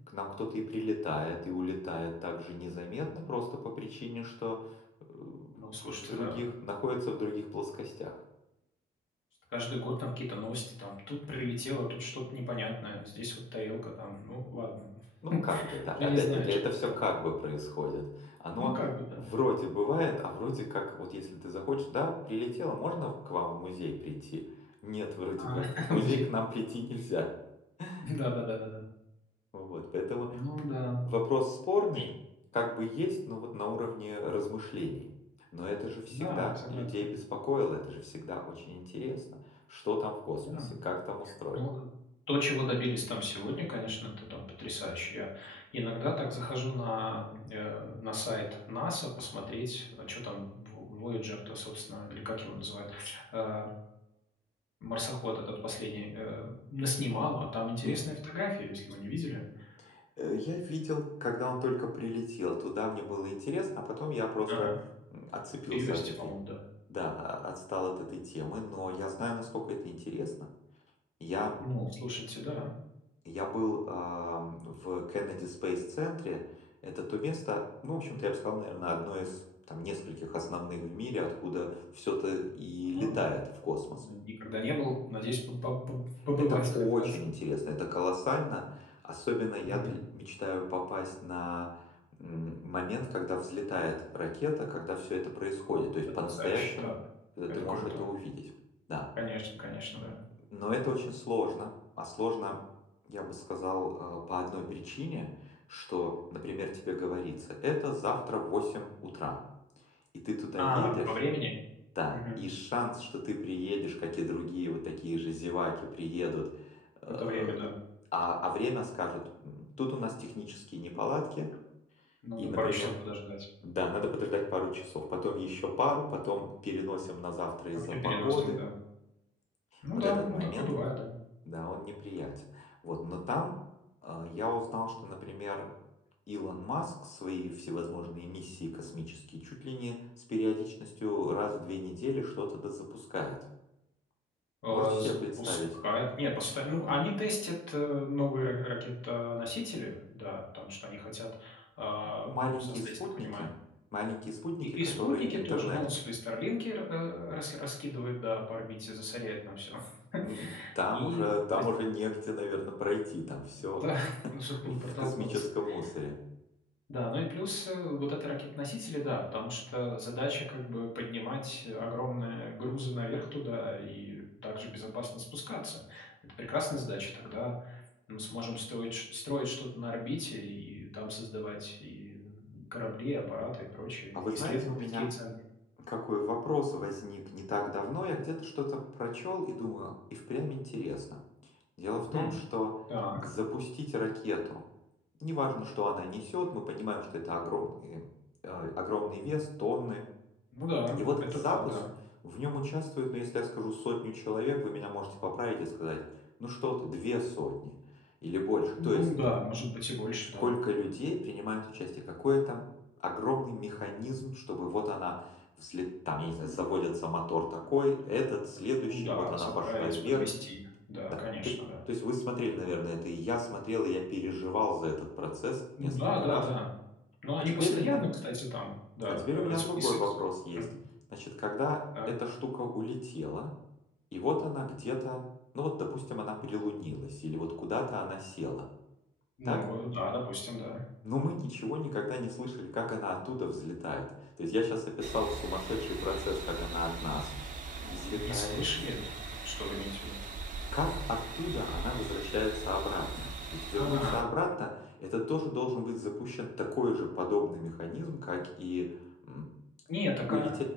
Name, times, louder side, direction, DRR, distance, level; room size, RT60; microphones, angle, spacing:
voice 1, 0.1-4.8 5.1-5.5 5.8-8.2 15.2-18.7 19.3-24.4 24.8-27.3 27.8-28.1 29.5-30.7 31.1-32.1 32.5-35.0 35.5-41.6 57.8-57.9 59.9-64.7 65.1-66.1 66.9-70.3 71.2-71.5 73.3-84.0 86.7-91.9 92.2-96.9 97.4-98.5 98.9-99.1 100.5-102.6 103.1-109.4 110.2-111.0 112.0-116.8 117.1-117.6 118.1-121.5 122.4-122.9 123.6-128.6 129.7-130.7 131.5-133.5 134.0-135.7 136.3-143.4 144.7-145.7 152.3-153.5 153.9-154.7 155.0-155.8 160.2-160.5 160.8-163.8 164.6-166.2 184.1-185.1 185.9-191.2 191.8-192.7 193.2-194.6 195.2-198.0 198.4-200.0 201.0-201.7 202.2-206.0 206.4-207.7 208.2-209.0 210.4-212.6 213.0-220.3 221.1-221.2 221.4-221.5 221.9-226.0 226.2-226.4 227.6-228.0 229.1-230.6 231.1-231.8 232.1-233.5 234.1-235.2 235.5-238.7 239.4-239.6 241.0-247.3 247.9-248.5 250.7-259.0 259.3-259.4 260.3-260.5, left 3 dB, 35° left, 2 dB, 0.5 m, -34 dB
voice 2, 5.6-6.4 9.5-15.0 15.3-16.5 18.6-19.3 25.4-26.2 28.0-28.8 30.3-31.1 31.9-32.0 36.1-36.8 40.4-40.7 41.5-41.8 42.3-53.7 54.8-59.9 64.5-64.8 65.7-66.6 71.6-72.7 82.8-83.2 84.0-86.7 87.0-87.1 89.6-89.9 95.7-95.9 96.4-97.0 97.5-98.0 99.2-100.2 110.6-111.5 112.1-112.4 117.1-117.7 122.2-123.5 127.9-128.7 129.8-131.1 144.6-152.8 153.1-153.4 154.7-161.3 163.8-165.4 165.7-165.8 166.9-177.8 178.1-185.3 192.1-192.3 192.9-193.2 200.5-201.8 208.8-210.4 218.9-220.6 220.9-221.8 225.8-226.7 227.2-230.0 230.6-230.7 232.0-232.1 239.4-240.8 247.8-249.0 249.4-250.2 253.7-254.2 259.9-260.6, left 2 dB, 75° left, -1 dB, 0.8 m, -36 dB
Costa Rica cloud forest at night, 245.0-254.2, right 3 dB, 45° right, 0.4 m, -40 dB
2.3 x 2.1 x 3.3 m, 0.81 s
supercardioid pair, 50°, 20 cm